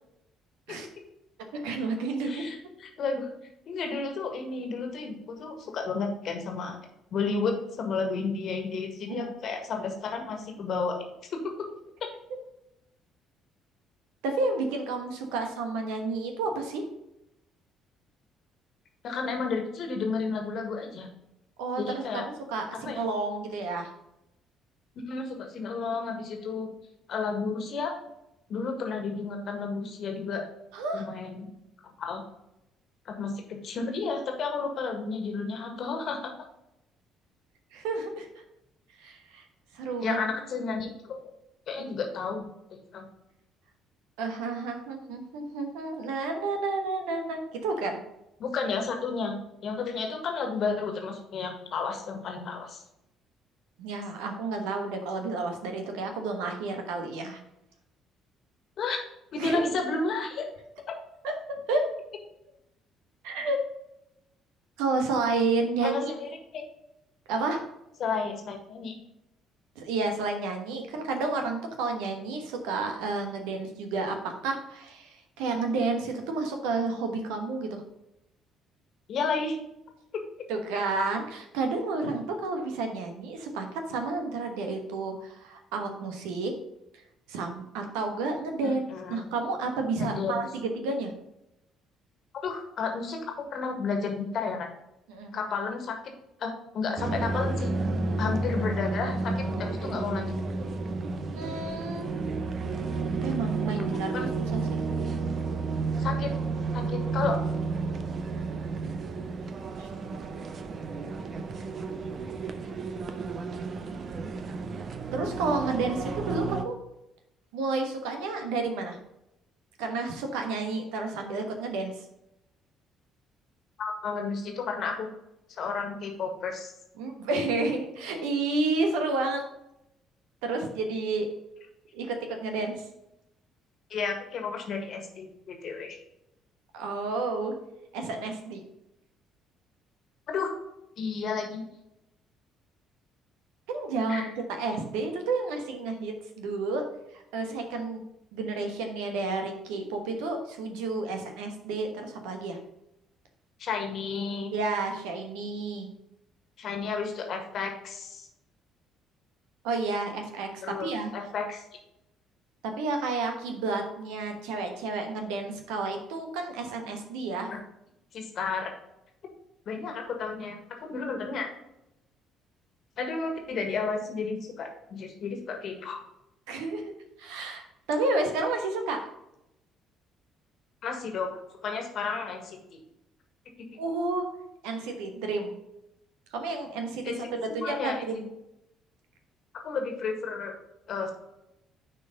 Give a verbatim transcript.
Akan makin jauh. Lagu enggak dulu tuh ini, dulu tuh ibuku tuh suka banget kan sama Bollywood sama lagu India India gitu. Jadi aku kayak sampai sekarang masih kebawa itu. Tapi yang bikin kamu suka sama nyanyi itu apa sih? Ya kan emang dari kecil didengerin lagu-lagu aja. Oh, jadi terus kamu suka singelong gitu ya? Hmm, suka singelong, habis itu lagu Rusia. Dulu pernah didengarkan lagu Rusia juga. Hah? Lumayan kapal. Pas masih kecil, iya, tapi aku lupa lagunya judulnya apa. Seru. Yang anak kecil nyanyi itu kayaknya juga tahu. Nah, nah, nah, nah, nah, nah, gitu kan? Bukan yang satunya, yang satunya itu kan lagu baru termasuknya yang lawas, yang paling lawas. Ya, aku nggak tahu deh kalau lebih lawas dari itu, kayak aku belum lahir kali ya. Hah? Bikin bisa belum lahir? Kalau selain nyanyi, apa? Selain selain nyanyi. Iya, selain nyanyi, kan kadang orang tuh kalau nyanyi suka uh, ngedance juga. Apakah kayak ngedance itu tuh masuk ke hobi kamu gitu? Iya lagi. Tuh kan, kadang orang tuh kalau bisa nyanyi sepakat sama antara dia itu alat musik sam atau gak ngedance. Hmm. Nah, kamu apa bisa malah tiga-tiganya? Aduh, alat musik aku pernah belajar gitar ya kan. Hmm. Kapalan sakit, eh, nggak sampai kapalan sih. Hampir berdarah, sakit, habis itu nggak mau lanjut. Hmm. Emang main gitar kan susah sih. Sakit, sakit. Kalau terus kalau ngedance itu dulu kamu mulai sukanya dari mana? Karena suka nyanyi terus sambil ikut ngedance. Ngedance itu karena aku seorang K-popers. Ih, seru banget. Terus jadi ikut-ikut ngedance. Iya, K-popers dari S D B T W. Oh, S N S D. Aduh, iya lagi. Kan zaman kita S D itu tuh yang masih ngehits dulu uh, second generation ya dari K-pop itu Suju, S N S D, terus apa lagi ya? Shiny. Ya, Shiny. Shiny habis itu F X. Oh iya, F X. Tapi ya F X. Tapi ya kayak kiblatnya cewek-cewek ngedance kala itu kan S N S D ya. Sistar. Banyak aku tahunya. Aku dulu nontonnya. Aduh, tidak diawasi jadi suka. Jadi suka K-pop. Tapi ya sekarang masih suka? Masih dong. Sukanya sekarang N C T. Oh, N C T Dream. Kamu yang N C T satu dua tujuh kan? Aku lebih prefer uh,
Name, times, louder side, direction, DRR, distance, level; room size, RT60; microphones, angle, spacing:
voice 1, 1.5-2.5 9.1-9.3 12.3-12.4 14.2-16.8 21.6-23.9 30.7-31.1 37.7-38.3 39.0-39.4 39.7-40.2 44.2-48.0 53.8-57.4 59.4-59.6 61.2-61.3 61.7-61.8 63.2-63.6 64.8-66.1 67.3-67.6 69.8-74.2 74.4-77.8 80.5-86.5 87.3-88.8 89.1-91.1 95.1-95.4 101.3-102.1 103.2-104.8 109.8-109.9 115.1-116.8 117.5-119.0 119.8-122.0 127.0-129.4 130.4-131.3 131.9-132.1 132.4-132.8 136.7-137.5 137.9-138.6 143.7-146.8 147.1-148.0 148.3-152.6 154.5-155.9 159.6-161.1 162.6-167.5 176.5-176.9 177.2-177.6 177.9-179.0 183.8-184.3 184.6-185.5 186.3-188.3, right 3 dB, 70° right, 5 dB, 1.1 m, -31 dB
voice 2, 2.3-3.3 3.7-6.8 7.1-11.0 11.3-11.4 19.0-21.1 21.7-22.2 22.8-23.0 25.1-26.7 27.1-27.9 28.5-30.5 30.9-31.5 32.0-32.2 33.0-36.3 40.0-41.3 41.7-42.4 42.9-43.0 48.4-49.3 49.6-52.8 58.8-59.0 59.3-60.4 60.9-61.0 65.8-66.6 68.0-68.9 79.1-79.6 88.6-89.2 90.0-90.4 92.4-94.7 95.3-96.0 96.4-97.7 98.2-100.3 103.8-104.3 106.0-106.3 106.7-107.4 123.8-125.1 125.6-126.7 133.9-136.0 140.3-140.5 141.0-141.6 144.1-144.3 153.6-154.5 156.6-158.3 160.6-161.6 167.5-167.6 168.1-168.7 169.6-171.5 173.0-176.0 180.8-182.6 187.0-188.1 189.6-190.6 190.9-191.1, left 4 dB, 50° left, 3 dB, 1.7 m, -32 dB
sound 1, 97.0-116.6, right 3 dB, 45° right, 0.7 m, -31 dB
9.6 x 4.6 x 3.8 m, 0.84 s
figure-of-eight pair, 50°, 0 cm